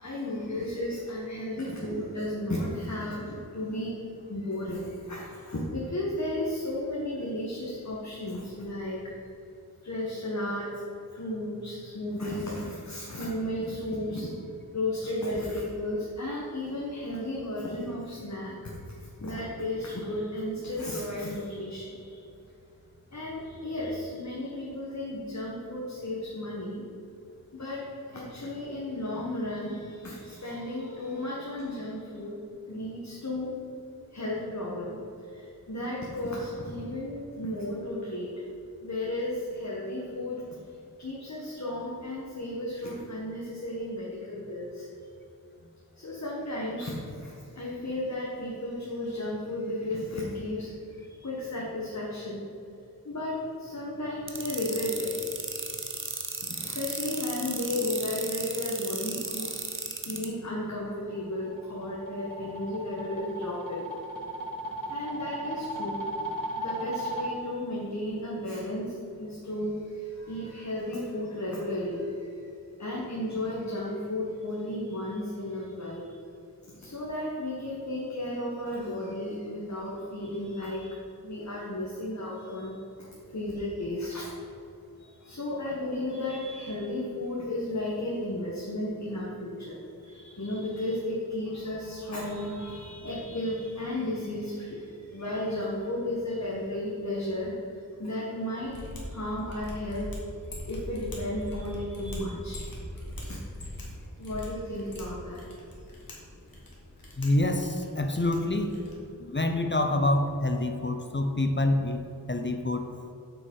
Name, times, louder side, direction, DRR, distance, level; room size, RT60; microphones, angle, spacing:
voice 1, 0.0-3.9 4.3-9.1 9.8-10.8 11.1-14.3 14.7-22.2 23.1-26.8 27.5-32.4 32.7-33.5 34.1-38.5 38.8-44.9 45.6-45.7 45.9-52.4 53.0-55.6 55.9-56.0 56.5-59.6 60.0-63.9 64.9-66.1 66.6-72.4 72.8-76.1 76.7-84.3 85.0-100.1 100.7-102.6 102.9-105.8, left 1 dB, 55° left, -6 dB, 1.6 m, -34 dB
sound 1, 54.3-60.3, right 3 dB, 35° right, 1.0 m, -34 dB
sound 2, 61.1-67.3, right 1 dB, 60° right, 1.1 m, -36 dB
Mechanisms, 98.6-109.1, left 1 dB, 80° left, 2.1 m, -41 dB
voice 2, 107.2-108.8 109.2-112.0 112.3-112.9, left 1 dB, 35° left, 5 dB, 0.7 m, -26 dB
8.1 x 6.0 x 5.6 m, 2.7 s
wide cardioid pair, 70°, 35 cm